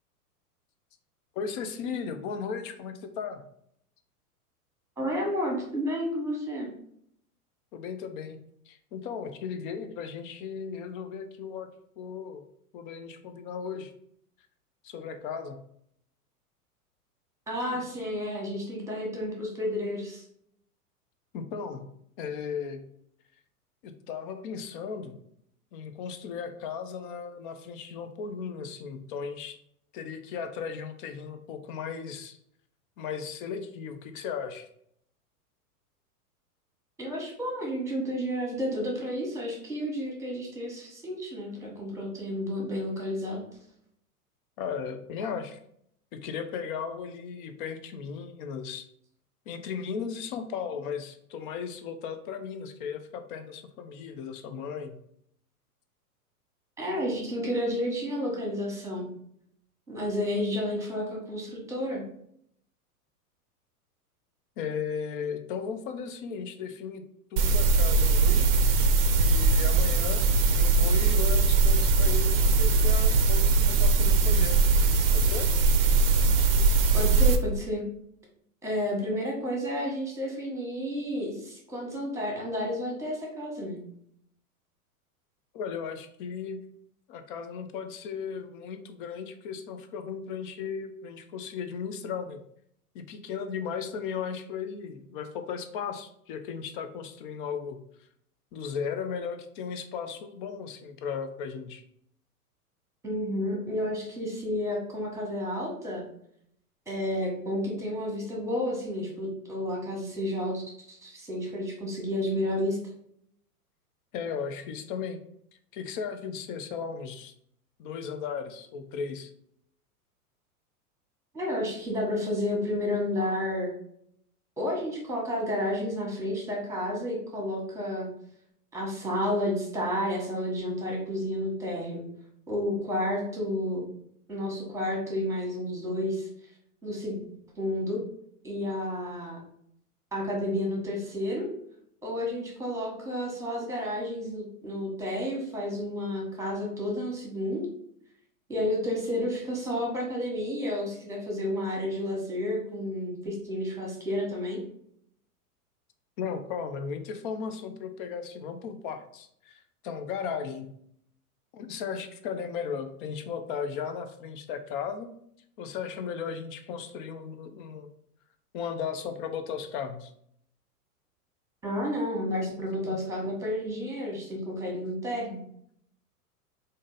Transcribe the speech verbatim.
Oi, Cecília, boa noite, como é que você tá? Oi, amor, tudo bem com você? Tô bem também. Então, eu te liguei pra gente resolver aqui o que ficou quando a gente combinar hoje sobre a casa. Ah, sim, é, a gente tem que dar retorno para os pedreiros. Então, é, eu tava pensando em construir a casa na, na frente de uma colina, assim. Então, a gente teria que ir atrás de um terreno um pouco mais, mais seletivo. O que que você acha? Eu acho bom, a gente não tem dinheiro a vida toda para isso. Acho que o dinheiro que a gente tem é suficiente, né, para comprar um terreno bom- bem localizado. Cara, eu também acho. Eu queria pegar algo ali perto de Minas, entre Minas e São Paulo, mas estou mais voltado para Minas, que aí ia ficar perto da sua família, da sua mãe. É, a gente tem que olhar direitinho a localização. Mas aí a gente já tem que falar com a construtora. É, então vamos fazer assim, a gente define tudo da casa hoje e amanhã eu vou ir olhar os pontos para eles e ver se é a forma de começar a fazer o projeto. Pode ser? Pode ser, pode ser. É, a primeira coisa é a gente definir se- quantos andar- andares vai ter essa casa, né? Olha, eu acho que a casa não pode ser muito grande, porque senão fica ruim para a gente, pra gente conseguir administrar, né? E pequena demais também eu acho que vai, vai faltar espaço. Já que a gente está construindo algo do zero, é melhor que tenha um espaço bom, assim, para a gente. Uhum. E eu acho que se a, como a casa é alta. É bom que tenha uma vista boa, assim, né? Tipo, ou a casa seja alta o suficiente para te conseguir admirar a vista. É, eu acho que isso também. O que que você acha de ser, sei lá, uns dois andares ou três? É, eu acho que dá para fazer o primeiro andar. Ou a gente coloca as garagens na frente da casa e coloca a sala de estar, a sala de jantar e a cozinha no térreo. O quarto, nosso quarto e mais uns dois no segundo. E a, a academia no terceiro. Ou a gente coloca só as garagens no, no térreo, faz uma casa toda no segundo, e aí o terceiro fica só para academia, ou se quiser fazer uma área de lazer com piscina e churrasqueira também. Não, calma, é muita informação para eu pegar assim, vamos por partes. Então, garagem. Onde você acha que ficaria melhor? Para a gente botar já na frente da casa? Ou você acha melhor a gente construir um, um, um andar só para botar os carros? Ah, não, andar só para botar os carros vai perder dinheiro, a gente tem que colocar ele no térreo.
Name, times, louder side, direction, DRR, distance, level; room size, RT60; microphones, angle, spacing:
voice 1, 1.4-3.5 7.7-11.7 12.0-12.4 12.7-13.9 14.8-15.6 17.6-17.9 21.3-21.9 22.2-22.9 23.8-25.2 25.7-29.6 29.9-32.4 33.0-34.7 44.6-45.6 46.1-48.9 49.5-55.0 64.6-67.0 67.3-68.5 69.1-70.3 70.5-74.7 75.1-75.5 85.5-86.6 87.1-92.4 92.9-97.8 98.5-101.8 114.1-115.2 115.7-117.3 117.8-119.3 156.2-160.7 161.5-165.1 165.6-167.9 168.5-170.1 172.4-172.5 172.9-173.0, left 6 dB, 35° left, 8 dB, 0.5 m, -36 dB
voice 2, 5.0-6.7 17.5-20.2 37.0-43.4 56.8-59.1 59.9-62.0 76.9-77.8 78.6-83.8 103.0-106.1 106.9-110.6 110.9-112.8 121.3-123.7 124.6-128.1 128.7-132.0 132.5-133.8 134.3-136.3 136.8-137.2 137.6-138.0 138.4-139.4 140.1-141.5 142.0-147.7 148.5-154.6 171.6-175.4, left 1 dB, 5° right, -1 dB, 1.2 m, -31 dB
sound 1, 67.4-77.4, right 3 dB, 40° right, 0.6 m, -21 dB
3.7 x 2.7 x 3.9 m, 0.70 s
hypercardioid pair, 105°, 45 cm